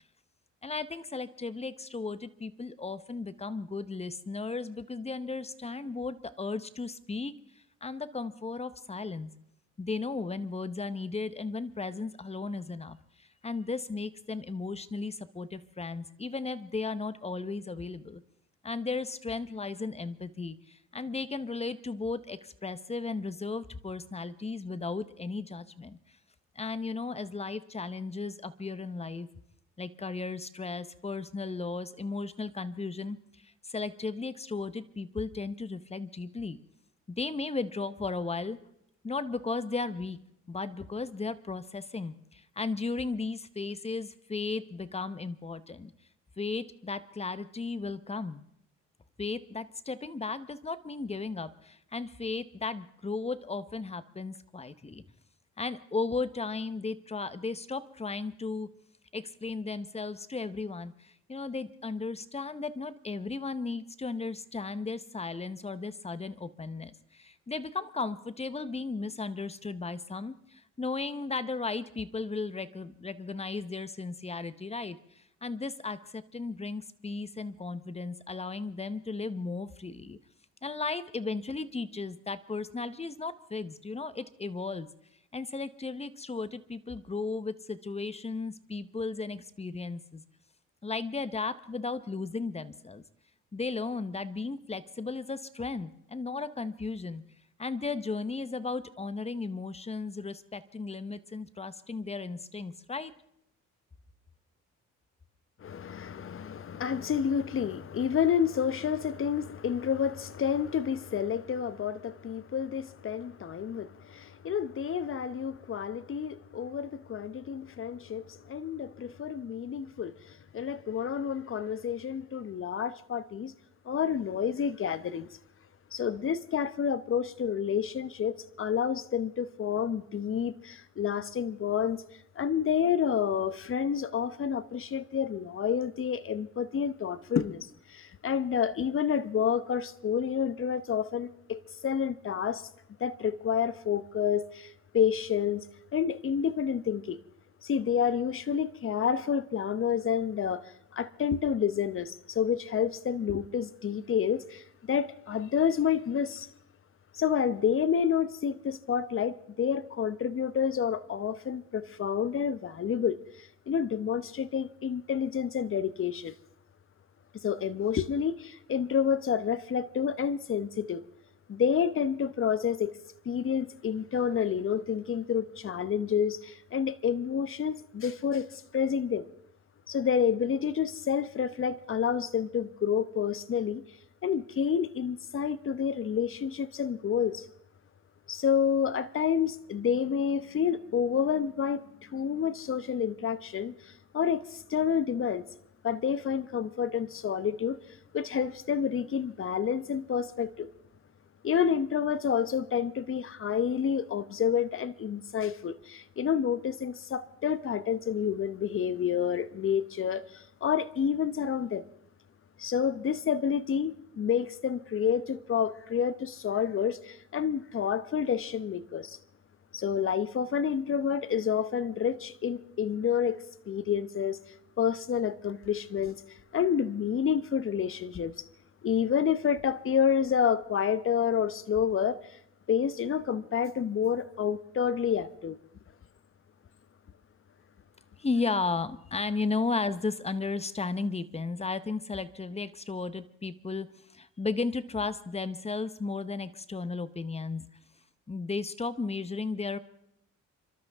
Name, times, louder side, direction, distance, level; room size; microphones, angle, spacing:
voice 1, 0.6-7.3 7.8-9.3 9.8-18.2 18.6-26.0 26.5-29.3 29.8-33.2 33.4-36.6 37.1-38.6 39.0-40.2 40.5-45.9 46.4-48.4 49.2-55.0 55.6-58.7 59.1-80.2 80.6-84.9 85.3-90.2 90.8-93.0 93.5-97.2 97.6-103.1 238.2-247.7 248.3-249.8, left 4 dB, 20° left, 1.0 m, -35 dB
voice 2, 105.6-123.5 123.9-125.3 125.9-132.0 132.4-142.6 143.0-145.6 145.9-147.2 147.6-156.5 157.1-166.3 167.3-171.0 171.5-172.9 173.2-179.3 179.9-183.8 184.2-187.5 188.3-195.5 195.8-197.8 198.1-200.7 201.4-211.8 212.6-219.2 219.7-223.4 223.7-224.4 224.8-226.2 226.5-228.4 228.8-232.4 232.7-235.6, left 8 dB, 45° left, 0.9 m, -29 dB
29.5 x 12.5 x 3.6 m
cardioid pair, 90°, 30 cm